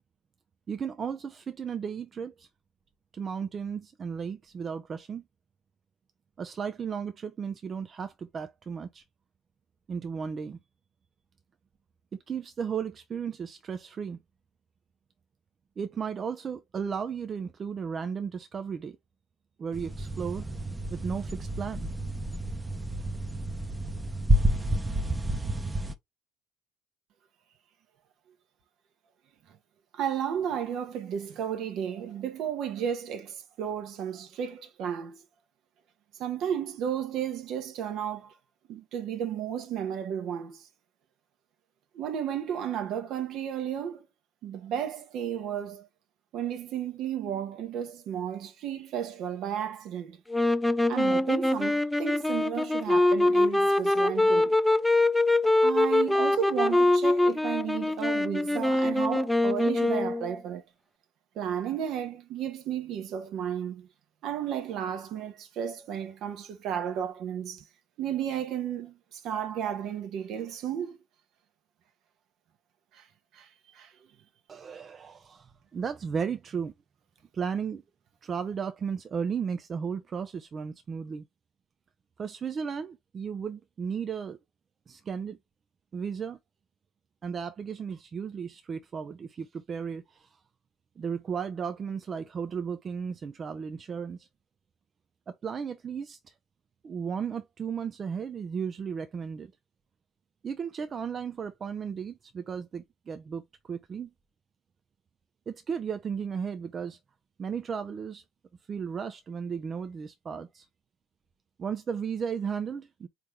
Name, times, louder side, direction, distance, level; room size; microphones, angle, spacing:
voice 1, 0.7-2.5 3.1-5.2 6.4-9.0 9.9-10.6 12.3-14.2 15.8-19.0 19.6-20.5 20.9-21.9 74.5-76.7 77.3-77.8 78.2-81.2 82.2-84.4 84.9-85.4 85.9-86.4 87.2-90.4 91.0-94.3 95.3-96.3 96.8-99.5 100.4-104.1 105.5-107.0 107.4-108.2 108.7-110.7 111.6-113.1, right 6 dB, 40° right, 0.6 m, -35 dB
sound 1, 19.7-26.0, right 1 dB, 15° right, 0.9 m, -30 dB
voice 2, 29.9-35.2 36.2-38.3 38.7-40.7 41.9-44.0 44.4-45.9 46.3-50.2 50.9-54.6 55.6-60.6 61.3-63.9 64.2-67.7 68.0-71.0 72.9-73.1 73.3-73.9, right 9 dB, 60° right, 1.3 m, -33 dB
sound 2, 50.3-60.3, left 2 dB, 5° left, 0.7 m, -24 dB
4.4 x 3.4 x 3.3 m
hypercardioid pair, 65°, 0 cm